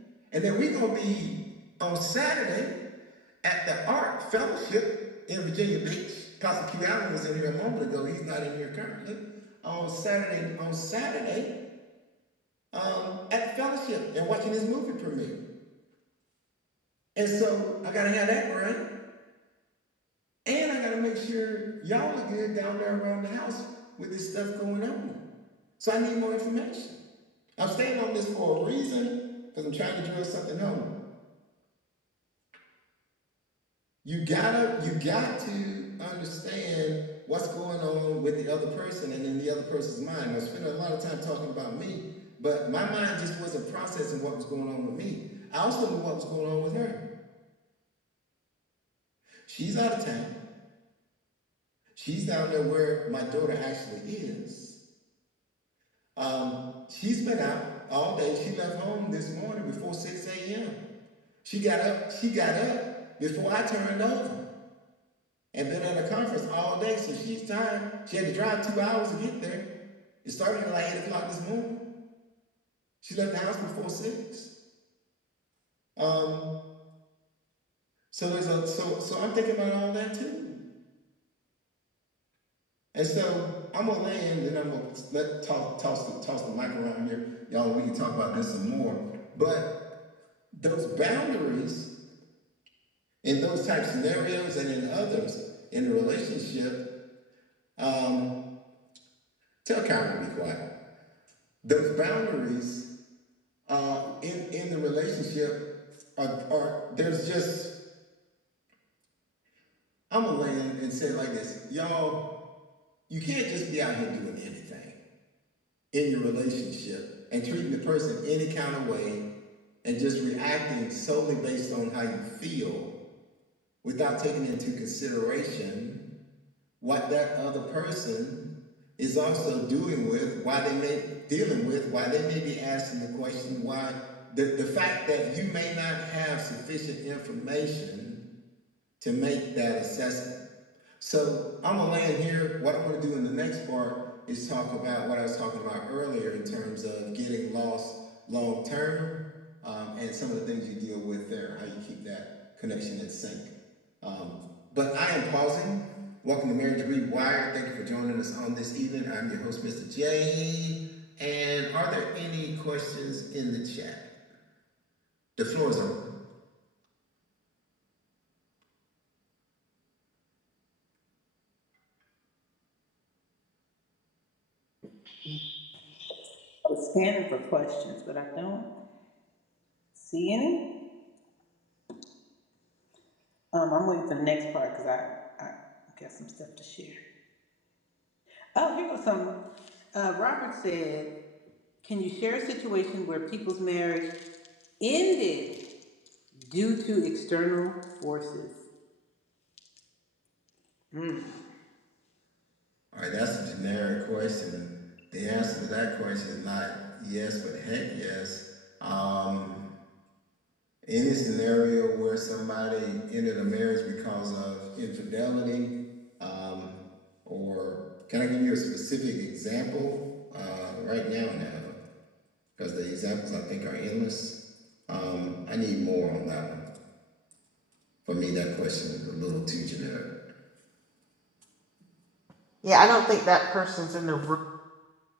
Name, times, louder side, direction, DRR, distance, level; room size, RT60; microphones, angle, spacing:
voice 1, 0.3-1.4 1.8-2.8 3.4-4.9 5.3-9.2 9.6-11.5 12.7-15.4 17.2-18.8 20.5-23.6 24.0-25.2 25.8-26.9 27.6-29.1 29.5-30.9 34.0-37.0 37.3-42.0 42.4-45.2 45.5-47.0 49.3-50.4 52.0-54.7 56.2-56.6 56.9-60.7 61.4-62.8 63.2-64.4 65.5-69.7 70.2-71.8 73.0-74.5 76.0-76.5 78.1-80.5 82.9-84.8 85.1-87.2 87.5-89.0 89.3-89.7 90.5-91.9 93.2-95.4 95.7-96.8 97.8-98.3 99.7-100.6 101.6-102.8 103.7-105.6 106.2-107.7 110.1-112.2 113.1-114.9 115.9-117.0 117.3-119.2 119.8-122.9 123.8-126.0 126.8-128.5 129.0-134.0 134.3-138.2 139.0-140.4 141.0-144.0 144.3-147.9 148.3-149.2 149.6-152.3 152.6-153.4 154.0-154.4 154.7-155.9 156.2-160.8 161.2-164.0 165.4-166.1 202.9-204.7 205.1-208.4 208.8-209.6 210.9-215.7 216.2-216.7 217.3-217.8 218.1-221.7 222.6-224.3 224.9-226.7 228.1-230.1, equal, 45° right, -1 dB, 2.7 m, -30 dB
voice 2, 175.2-175.6 232.6-234.4, right 2 dB, 15° right, 3 dB, 0.8 m, -23 dB
voice 3, 176.6-178.6 180.1-180.6 181.9-182.0 183.5-185.5 186.0-186.1 186.6-187.0 188.3-189.3 189.9-191.1 191.8-194.1 194.8-195.6 196.3-197.7 198.0-198.5 200.9-201.5, left 1 dB, 35° left, 2 dB, 1.4 m, -29 dB
13.0 x 9.0 x 7.3 m, 1.3 s
head